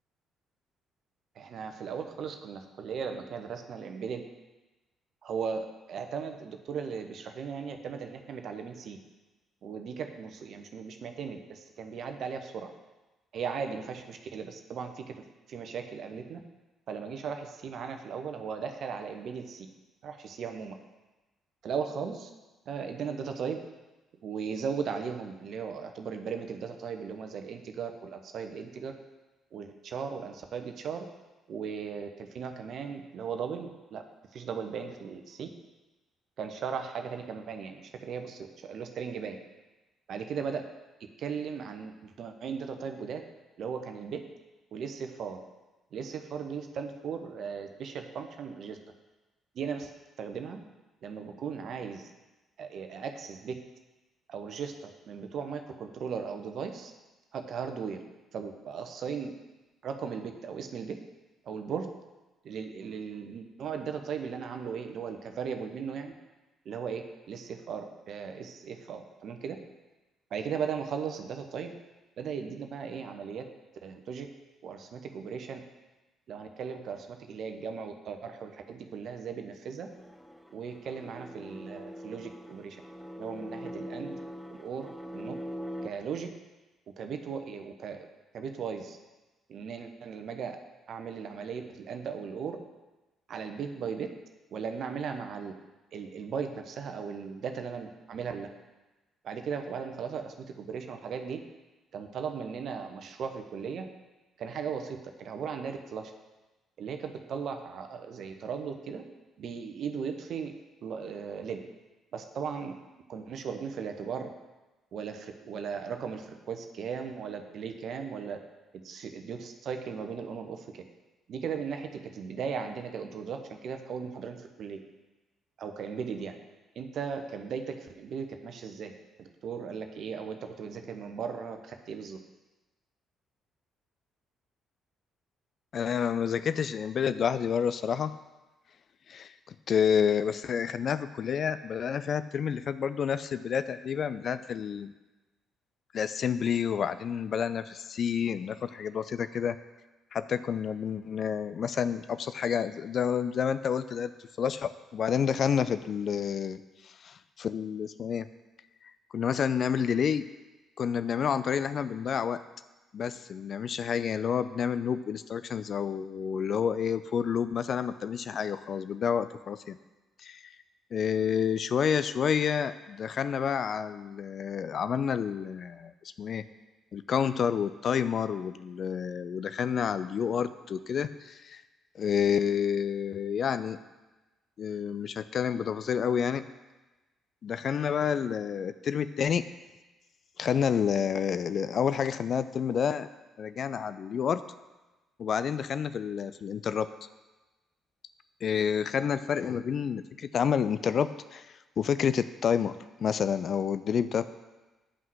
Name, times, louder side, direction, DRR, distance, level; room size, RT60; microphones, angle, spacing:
voice 1, 1.4-4.2 5.2-9.0 9.6-12.7 13.3-15.1 15.5-16.4 16.9-19.7 20.0-20.7 21.6-22.3 22.7-23.6 24.2-28.9 29.5-31.0 31.5-34.0 34.3-35.5 36.4-39.4 40.1-40.6 41.2-43.2 43.6-44.2 44.7-45.4 45.9-48.8 49.5-49.9 50.2-50.6 51.0-52.1 52.6-53.5 54.3-56.9 57.3-58.0 58.3-59.3 59.8-61.0 61.4-61.9 62.4-66.1 66.6-69.6 70.3-71.7 72.2-73.4 73.8-74.3 74.6-75.6 76.3-79.9 80.5-82.8 83.2-84.2 84.5-85.4 85.8-86.3 87.0-88.1 88.3-89.0 89.5-90.6 90.9-92.6 93.3-94.1 94.5-95.5 95.9-98.5 99.2-101.4 101.9-103.9 104.4-106.1 106.8-109.0 109.4-110.5 110.8-111.6 112.1-112.7 113.1-114.3 114.9-118.4 118.8-120.8 121.3-124.8 125.6-126.4 126.7-128.9 129.2-132.2, right 6 dB, 55° right, 5 dB, 0.9 m, -37 dB
sound 1, 79.9-85.9, equal, ahead, 0.6 m, -42 dB
voice 2, 135.7-138.1 139.1-139.3 139.7-144.9 145.9-149.6 150.1-154.1 154.4-158.3 159.1-160.3 160.8-162.4 162.9-169.8 170.2-170.5 170.9-176.4 176.9-181.6 182.0-183.8 184.6-186.4 187.4-189.4 190.4-193.1 193.4-194.4 195.2-196.9 198.4-201.5 201.8-204.3, left 7 dB, 50° left, 13 dB, 0.4 m, -29 dB
9.8 x 5.6 x 6.2 m, 1.1 s
figure-of-eight pair, 45°, 0 cm